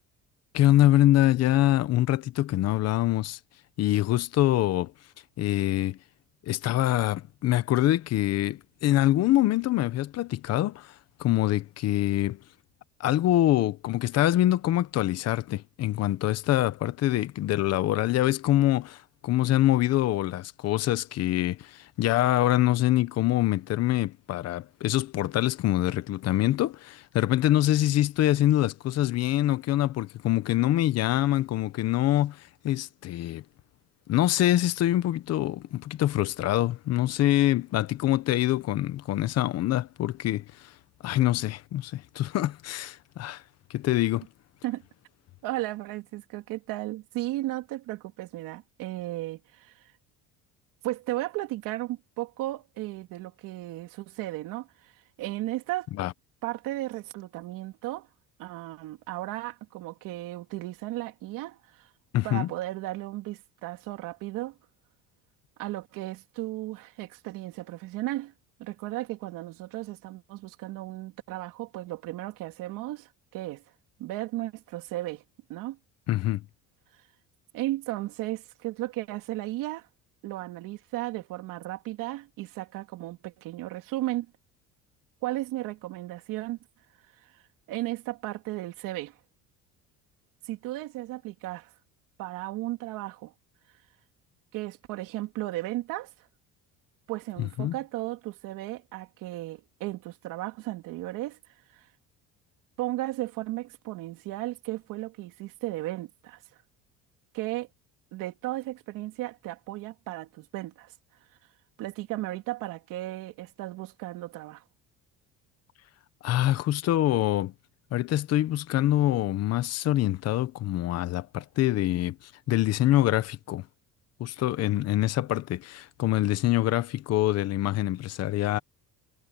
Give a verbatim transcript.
¿Qué onda, Brenda? Ya un ratito que no hablábamos y justo eh, estaba, me acordé de que en algún momento me habías platicado como de que algo, como que estabas viendo cómo actualizarte en cuanto a esta parte de, de lo laboral. Ya ves cómo, cómo se han movido las cosas que ya ahora no sé ni cómo meterme para esos portales como de reclutamiento. De repente no sé si sí estoy haciendo las cosas bien o qué onda, porque como que no me llaman, como que no, este, no sé si estoy un poquito, un poquito frustrado. No sé a ti cómo te ha ido con, con esa onda, porque, ay, no sé, no sé. Tú- Ah, ¿qué te digo? Hola Francisco, ¿qué tal? Sí, no te preocupes, mira, eh, pues te voy a platicar un poco eh, de lo que sucede, ¿no? En esta Va. parte de reclutamiento, am, ahora como que utilizan la I A para Ujú. poder darle un vistazo rápido a lo que es tu experiencia profesional. Recuerda que cuando nosotros estamos buscando un trabajo, pues lo primero que hacemos, ¿qué es? Ver nuestro C V, ¿no? Ujú. Entonces, ¿qué es lo que hace la I A? Lo analiza de forma rápida y saca como un pequeño resumen. ¿Cuál es mi recomendación en esta parte del C V? Si tú deseas aplicar para un trabajo que es, por ejemplo, de ventas, pues Ujú. enfoca todo tu C V a que en tus trabajos anteriores pongas de forma exponencial qué fue lo que hiciste de ventas, qué de toda esa experiencia te apoya para tus ventas. Platícame ahorita para qué estás buscando trabajo. Ah, justo ahorita estoy buscando más orientado como a la parte de, del diseño gráfico, justo en, en esa parte, como el diseño gráfico de la imagen empresarial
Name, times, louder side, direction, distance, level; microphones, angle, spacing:
voice 1, 0.5-3.4 3.8-4.9 5.4-6.0 6.5-10.9 11.2-12.4 13.0-33.4 34.1-40.7 41.0-43.4 43.7-44.2 56.0-56.1 62.1-62.5 76.1-76.4 97.4-97.7 116.2-117.5 117.9-122.2 122.5-123.6 124.2-128.6, left 14 dB, 50° left, 1.0 m, -25 dB
voice 2, 45.4-49.9 50.8-54.9 55.2-55.9 56.4-58.1 58.4-61.9 62.2-64.5 65.6-68.3 68.6-73.6 74.0-75.2 75.5-75.8 77.5-79.9 80.2-84.3 85.2-86.6 87.3-87.4 87.7-89.2 90.4-91.7 92.2-93.3 94.5-96.1 97.1-101.4 101.7-101.8 102.8-106.4 107.3-107.7 108.1-110.9 111.8-114.6, right 17 dB, 70° right, 3.2 m, -35 dB
cardioid pair, 165°, 33 cm